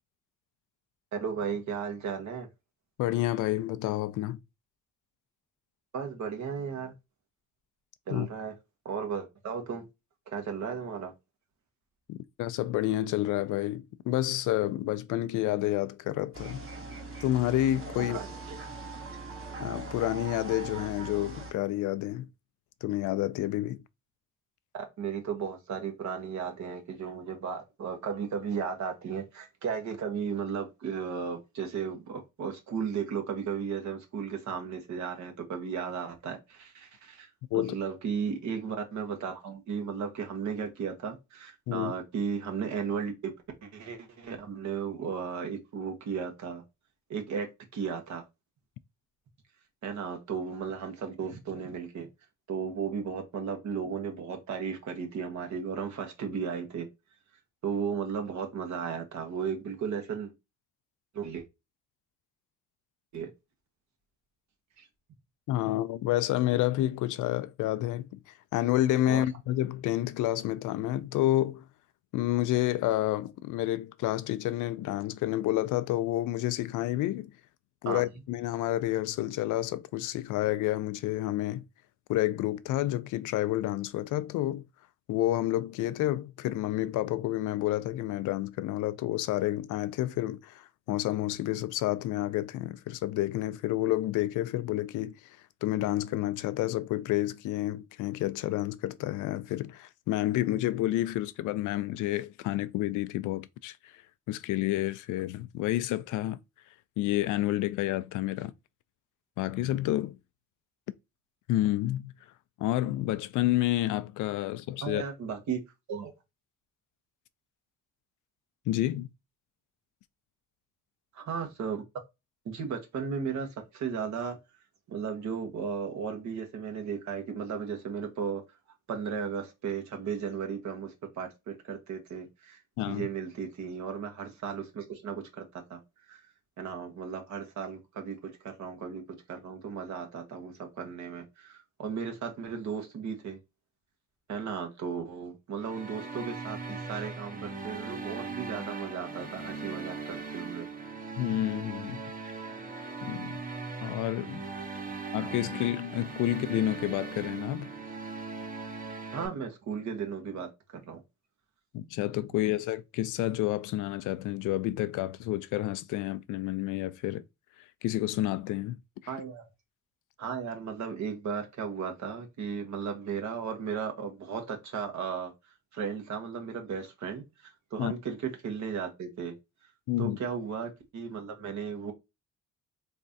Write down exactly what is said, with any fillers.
Hello भाई, क्या हाल चाल है। बढ़िया भाई, बताओ अपना। बस बढ़िया है यार। चल हाँ। रहा है। और बताओ तुम, क्या चल रहा है तुम्हारा। क्या सब बढ़िया चल रहा है भाई। बस अ, बचपन की यादें याद कर रहा था। तुम्हारी कोई अ, पुरानी यादें जो हैं, जो प्यारी यादें तुम्हें याद आती है अभी भी? यार, मेरी तो बहुत सारी पुरानी यादें हैं कि जो मुझे बात कभी कभी याद आती हैं। क्या है कि कभी मतलब अ, जैसे अ, स्कूल देख लो, कभी कभी जैसे हम स्कूल के सामने से जा रहे हैं तो कभी याद आता है। वो तो तो। मतलब कि एक बार मैं बताता हूँ कि मतलब कि हमने क्या किया था। हम्म। अ, कि हमने एनुअल डे पे हमने अ, एक वो किया था, एक एक्ट किया था, है ना। तो मतलब हम सब दोस्तों ने मिलके, तो वो भी बहुत मतलब लोगों ने बहुत तारीफ करी थी हमारी और हम फर्स्ट भी आए थे। तो वो मतलब बहुत मजा आया था, वो एक बिल्कुल ऐसा नहीं है। हाँ, वैसा मेरा भी कुछ आ- याद है। एनुअल डे में और जब टेंथ क्लास में था मैं, तो मुझे अ, मेरे क्लास टीचर ने डांस करने बोला था, तो वो मुझे सिखाई भी। पूरा हाँ एक महीना हमारा रिहर्सल चला, सब कुछ सिखाया गया मुझे, हमें। पूरा एक ग्रुप था जो कि ट्राइबल डांस हुआ था, तो वो हम लोग किए थे। फिर मम्मी पापा को भी मैं बोला था कि मैं डांस करने वाला, तो वो सारे आए थे। फिर मौसा मौसी भी सब साथ में आ गए थे, फिर सब देखने। फिर वो लोग देखे, फिर बोले कि तुम्हें डांस करना अच्छा आता है। सब कोई प्रेज किए, कहें कि अच्छा डांस करता है। फिर मैम भी मुझे बोली, फिर उसके बाद मैम मुझे खाने को भी दी थी बहुत कुछ उसके लिए। फिर वही सब था। ये एनुअल डे का याद था मेरा। बाकी सब तो। हम्म। और बचपन में आपका सबसे हाँ यार, ज्यादा? बाकी और- जी। हाँ सब। जी, बचपन में मेरा सबसे ज्यादा मतलब जो अ, और भी जैसे मैंने देखा है कि मतलब जैसे मैंने पंद्रह अगस्त पे, छब्बीस जनवरी पे हम उस पे पार्टिसिपेट करते थे। चीजें हाँ। मिलती थी और मैं हर साल उसमें कुछ ना कुछ करता था, है ना। मतलब हर साल कभी कुछ कर रहा हूँ, कभी कुछ कर रहा हूँ, तो मजा आता था वो सब करने में। और मेरे साथ मेरे दोस्त भी थे, है ना। तो मतलब उन दोस्तों के साथ ही सारे काम करते थे तो और भी ज्यादा मजा आता था हंसी मजाक करते हुए। हम्म। और आपके स्किल स्कूल के दिनों की बात कर रहे हैं ना आप? हाँ, मैं स्कूल के दिनों की बात कर रहा हूँ। अच्छा, तो कोई ऐसा किस्सा जो आप सुनाना चाहते हैं, जो अभी तक आप सोचकर हंसते हैं अपने मन में, या फिर किसी को सुनाते हैं? हाँ यार। हाँ यार, मतलब एक बार क्या हुआ था कि मतलब मेरा और मेरा अ, बहुत अच्छा फ्रेंड था, मतलब मेरा बेस्ट फ्रेंड। तो हाँ। हम क्रिकेट खेलने जाते थे। तो हम्म। क्या हुआ कि मतलब मैंने वो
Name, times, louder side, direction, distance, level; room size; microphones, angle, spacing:
voice 1, 1.1-2.5 5.9-6.9 8.1-8.5 8.8-9.9 10.3-11.1 18.0-18.6 24.7-43.3 43.6-46.6 47.1-48.2 49.8-52.1 52.5-56.9 57.6-60.3 61.1-61.4 63.1-63.3 64.8-64.9 69.0-69.2 77.8-78.1 114.8-115.6 115.9-116.1 121.1-121.8 122.4-124.4 124.9-128.4 128.9-132.6 132.9-135.4 135.7-135.8 136.1-136.2 136.6-143.4 144.3-150.7 159.1-161.0 169.1-169.4 170.2-175.3 175.7-179.3 180.0-181.9, right 6 dB, 65° right, 1.3 m, -35 dB
voice 2, 3.0-4.4 8.1-8.3 12.1-16.6 17.2-18.2 19.6-22.3 22.8-23.8 37.5-37.8 41.7-41.9 65.5-68.2 68.5-71.6 72.1-77.3 77.8-81.6 82.1-84.6 85.1-95.2 95.6-103.9 104.3-106.4 107.0-108.5 109.4-110.2 111.5-112.1 112.6-115.0 118.7-119.1 132.8-133.1 151.2-152.0 153.0-153.4 153.8-154.4 155.1-157.7 161.7-167.2 167.8-168.8 177.8-177.9 179.9-180.2, left 15 dB, 80° left, 0.5 m, -29 dB
sound 1, 16.3-21.5, right 3 dB, 45° right, 1.4 m, -41 dB
sound 2, 145.6-159.3, right 4 dB, 30° right, 0.9 m, -39 dB
3.6 x 3.2 x 2.7 m
cardioid pair, 90°, 30 cm